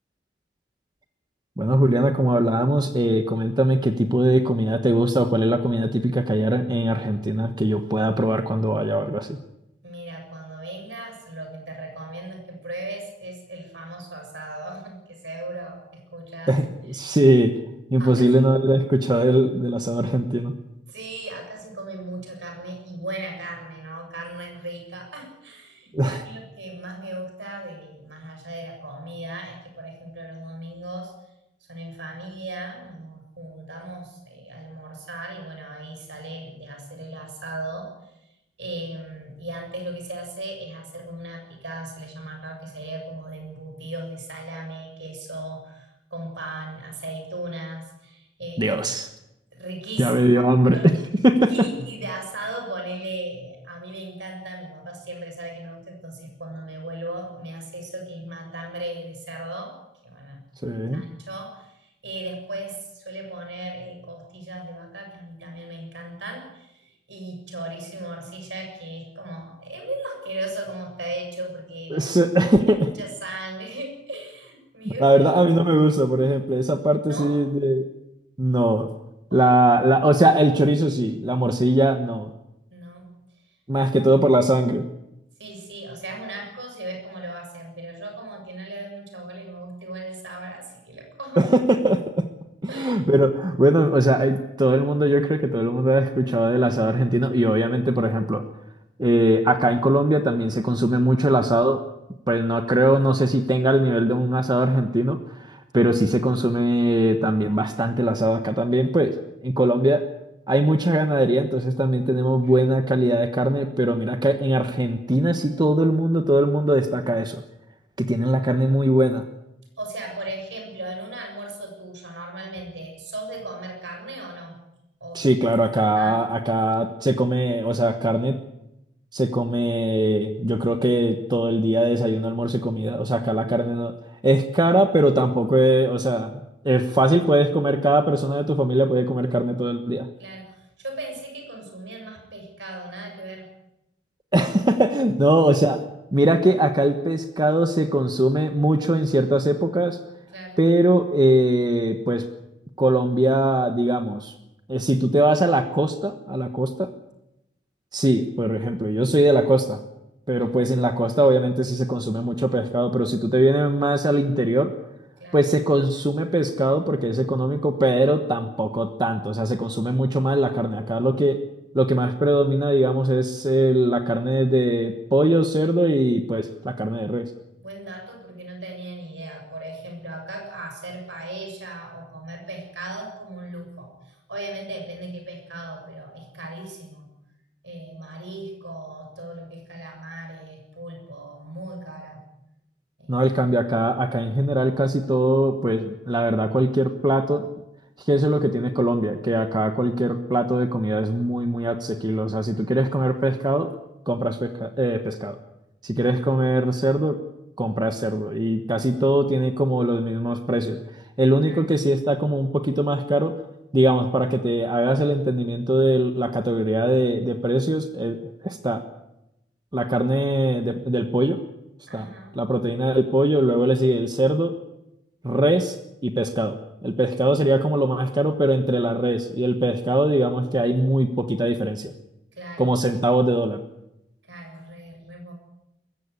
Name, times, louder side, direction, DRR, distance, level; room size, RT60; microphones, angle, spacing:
voice 1, 1.6-9.4 16.5-17.5 17.9-20.5 25.9-26.1 48.6-49.1 50.0-50.8 51.2-51.5 60.6-61.0 71.9-72.9 74.8-77.9 78.4-78.9 79.3-82.3 83.7-84.8 91.4-92.2 92.7-98.4 99.0-101.8 102.3-109.2 109.4-110.0 110.5-117.4 118.0-119.2 125.1-128.3 129.1-133.9 134.2-140.1 144.3-145.8 146.1-150.0 150.6-152.2 152.8-154.3 154.7-156.9 157.9-159.8 160.3-164.7 165.3-171.4 171.7-177.3 193.1-197.5 198.1-203.7 204.1-205.4 205.8-207.2 207.6-210.8 211.2-213.3 213.7-218.8 219.7-221.4 221.9-222.1 222.3-224.5 225.2-225.8 226.0-226.6 226.8-231.9 232.6-233.6, right 1 dB, 25° right, 8 dB, 1.3 m, -21 dB
voice 2, 9.8-16.6 18.0-18.4 20.9-31.1 31.7-37.9 38.6-48.8 49.5-50.4 50.7-50.9 51.5-59.8 60.0-75.3 77.1-77.4 79.3-80.2 82.7-83.1 83.8-83.9 85.4-91.5 92.7-92.9 112.4-112.6 116.9-117.1 119.8-124.6 125.0-125.3 126.0-126.2 140.2-143.5 150.3-150.6 160.4-160.8 165.2-165.5 177.6-187.1 187.6-192.2 193.0-193.2 211.5-211.6 221.9-222.4 232.4-232.7 234.3-235.3, right 2 dB, 80° right, 4 dB, 7.3 m, -36 dB
21.0 x 15.5 x 9.8 m, 0.86 s
head